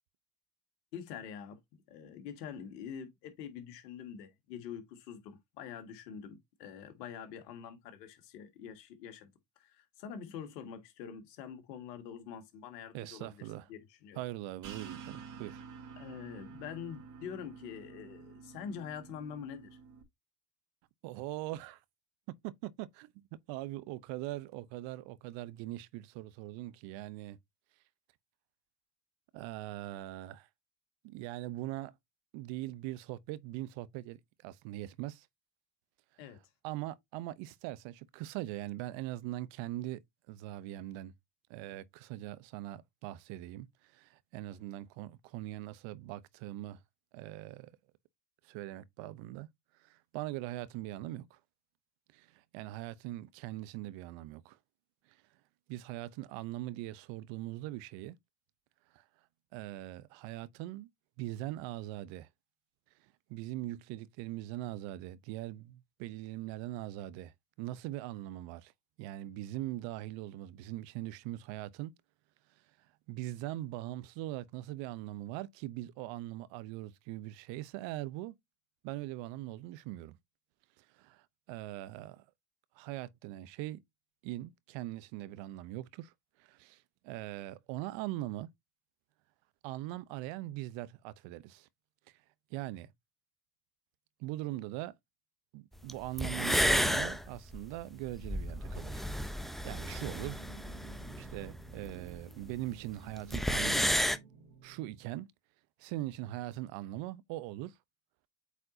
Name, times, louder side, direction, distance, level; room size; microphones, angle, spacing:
voice 1, 0.9-1.6 1.9-13.4 13.7-14.2 16.0-19.7 36.2-36.4 44.5-44.6, left 8 dB, 80° left, 2.0 m, -45 dB
voice 2, 12.9-13.7 14.2-15.6 21.0-21.8 22.4-23.1 23.5-27.4 29.3-30.5 31.0-31.9 32.3-35.3 36.6-40.0 40.3-41.1 41.5-46.8 47.1-47.7 48.4-49.5 49.8-51.4 52.1-54.6 55.7-58.2 58.9-59.0 59.5-60.9 61.2-62.3 63.3-68.7 69.0-71.9 73.1-78.3 78.8-80.2 81.0-82.2 82.8-83.8 84.2-86.1 86.4-88.5 89.6-91.7 92.5-92.9 94.2-94.9 95.5-100.4 101.2-104.0 104.6-105.3 105.8-107.7, right 16 dB, 65° right, 0.9 m, -41 dB
sound 1, 14.6-20.0, right 6 dB, 40° right, 1.6 m, -50 dB
sound 2, 95.9-96.0 96.2-102.2 102.4-102.5 102.7-102.8 103.1-104.2, equal, ahead, 0.6 m, -32 dB
sound 3, 99.9-105.1, right 5 dB, 80° right, 3.6 m, -54 dB
8.2 x 4.3 x 2.7 m
hypercardioid pair, 85°, 49 cm